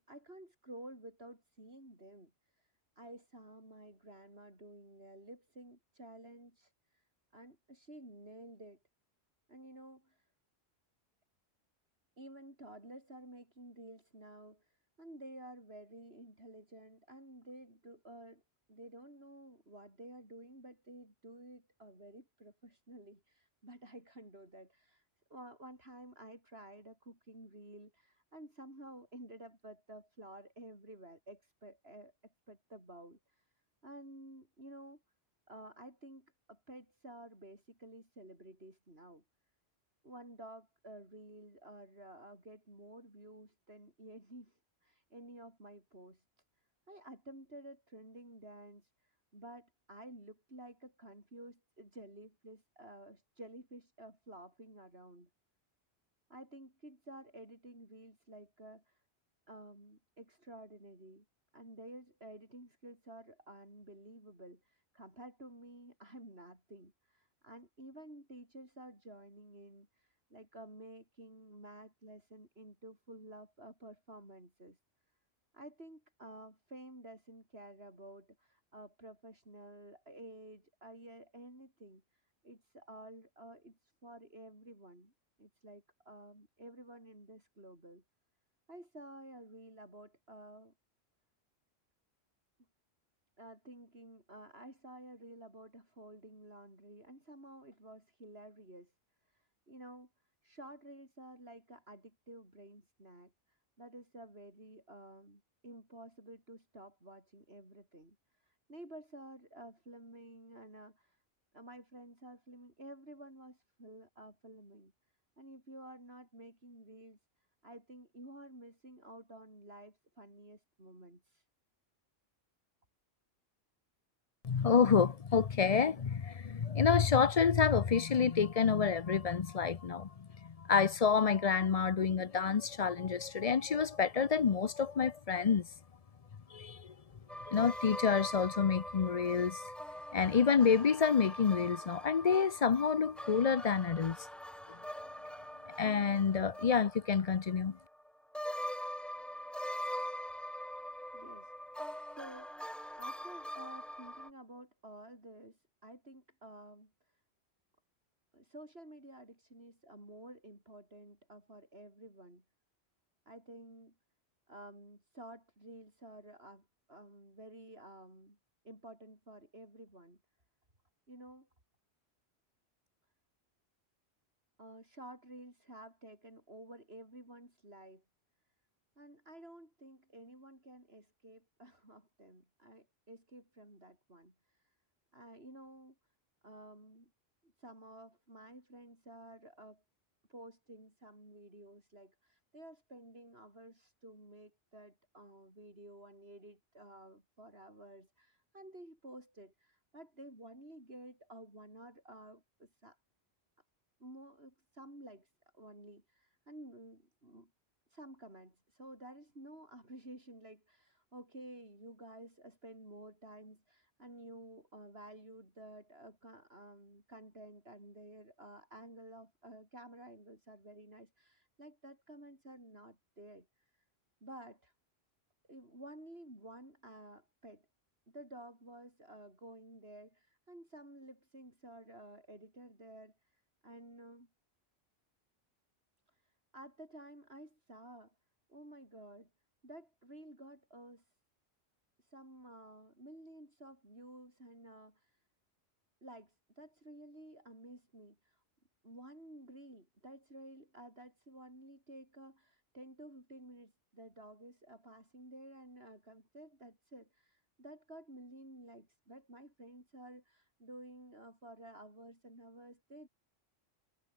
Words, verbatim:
I can't scroll without seeing them. I saw my grandma doing a lip sync challenge and she nailed it. And you know, even toddlers are making reels now and they are very intelligent and they do uh, they don't know what they are doing but they do it uh, very professionally but I can't do that. Uh, one time I tried a cooking reel and somehow ended up with the flour everywhere except, uh, except the bowl. And you know, uh, I think uh, pets are basically celebrities now. One dog uh, reel or uh, get more views than any any of my posts. I attempted a trending dance, but I looked like a confused jellyfish, uh, jellyfish uh, flopping around. I think kids are editing reels like uh, um, extraordinary, and their editing skills are unbelievable. Compared to me, I'm nothing. And even teachers are joining in, like uh, making math lesson into full of uh, performances. I think uh, fame doesn't care about uh, professional age, uh, yeah, anything. It's all. Uh, it's for everyone. It's like um, everyone in this global. I saw a reel about uh, uh, thinking. Uh, I saw a reel about uh, folding laundry, and somehow it was hilarious. You know, short reels are like a addictive brain snack. That is a very um, impossible to stop watching everything. Neighbors are uh, filming, and uh, my friends are filming. Everyone was fil- uh, filming, and if you are not making reels, I think you are missing out on life's funniest moments. Oh, okay. You know, short reels have officially taken over everyone's life now. I saw my grandma doing a dance challenge yesterday, and she was better than most of my friends. You know, teachers also making reels, and even babies are making reels now, and they somehow look cooler than adults. And uh, yeah, you can continue. Yes. So after uh, thinking about all this, I think um, social media addiction is uh, more important uh, for everyone. I think um, short reels are uh, um, very um, important for everyone. You know, uh, short reels have taken over everyone's life, and I don't think anyone can escape of them. I escape from that one. Uh, you know, um, some of my friends are uh, posting some videos like they are spending hours to make that uh, video and edit uh, for hours and they post it, but they only get a one or uh, sa- more, some likes only and mm, mm, some comments, so there is no appreciation like okay you guys uh, spend more times and you uh, valued that uh, co- um, content and their uh, angle of uh, camera angles are very nice, like that comments are not there. But if only one uh, pet, the dog was uh, going there and some lip syncs are uh, edited there. And uh, at the time I saw, oh my god, that reel got us some uh, millions of views and uh, likes. That's really amazed me. One reel, that's real. Uh, that's only take uh, ten to fifteen minutes. The dog is uh, passing there and uh, comes there. That's it. That got million likes. But my friends are doing uh, for uh, hours and hours. They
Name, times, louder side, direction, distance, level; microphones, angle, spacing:
voice 1, 0.0-8.8 9.5-10.3 12.2-18.4 18.7-33.5 33.8-35.0 35.5-39.2 40.0-46.2 46.9-55.3 56.3-59.0 59.5-61.2 61.5-74.8 75.5-85.1 85.4-88.0 88.7-90.7 93.4-98.9 99.3-100.1 100.4-111.2 111.5-114.9 115.4-117.2 117.6-121.4 151.1-152.7 153.0-157.2 158.3-162.4 163.3-163.9 164.5-168.4 168.6-170.2 171.1-171.5 174.6-178.0 179.0-184.7 185.1-186.0 186.4-187.1 187.4-189.8 190.3-203.0 204.0-207.5 207.9-223.8 224.2-224.7 225.5-227.7 228.1-234.3 236.1-238.1 238.5-239.3 239.6-241.1 242.0-245.2 246.0-248.4 248.8-263.1, right 1 dB, 70° right, 7.9 m, -53 dB
voice 2, 124.4-135.7 136.5-136.9 137.5-139.6 140.1-144.2 144.7-144.8 145.8-147.8, left 6 dB, 40° left, 0.7 m, -28 dB
sound 1, 137.3-148.1 148.3-154.3, equal, ahead, 0.9 m, -43 dB
omnidirectional pair, 1.1 m